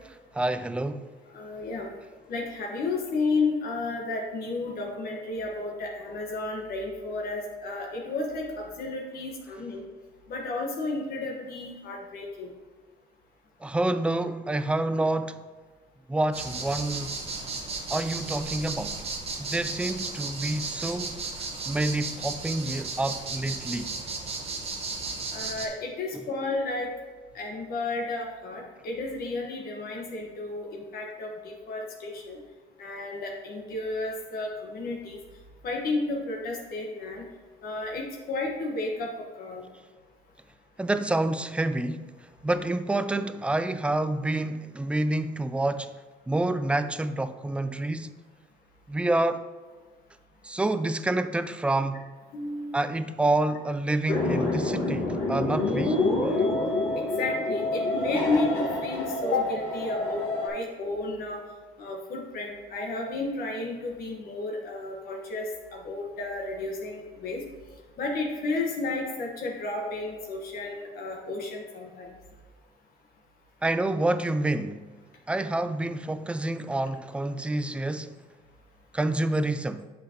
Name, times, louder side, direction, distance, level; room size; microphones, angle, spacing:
voice 1, 0.3-1.1 13.6-15.4 16.1-17.2 17.9-19.0 19.4-21.2 21.7-24.0 40.8-42.1 42.4-45.9 46.3-48.1 48.9-49.4 50.4-52.0 52.7-56.4 73.6-74.9 75.3-78.2 78.9-79.9, right 2 dB, 5° right, 0.3 m, -28 dB
voice 2, 1.3-1.9 2.3-9.8 10.3-12.5 25.3-26.9 27.3-32.4 32.8-35.2 35.6-37.3 37.6-39.1 39.4-39.6 52.3-52.8 56.9-61.4 61.8-67.4 68.0-72.1, left 3 dB, 65° left, 1.3 m, -32 dB
sound 1, 16.3-25.7, right 4 dB, 35° right, 1.1 m, -35 dB
sound 2, 54.1-60.5, left 2 dB, 80° left, 1.8 m, -27 dB
8.1 x 5.7 x 2.9 m
cardioid pair, 110°, 17 cm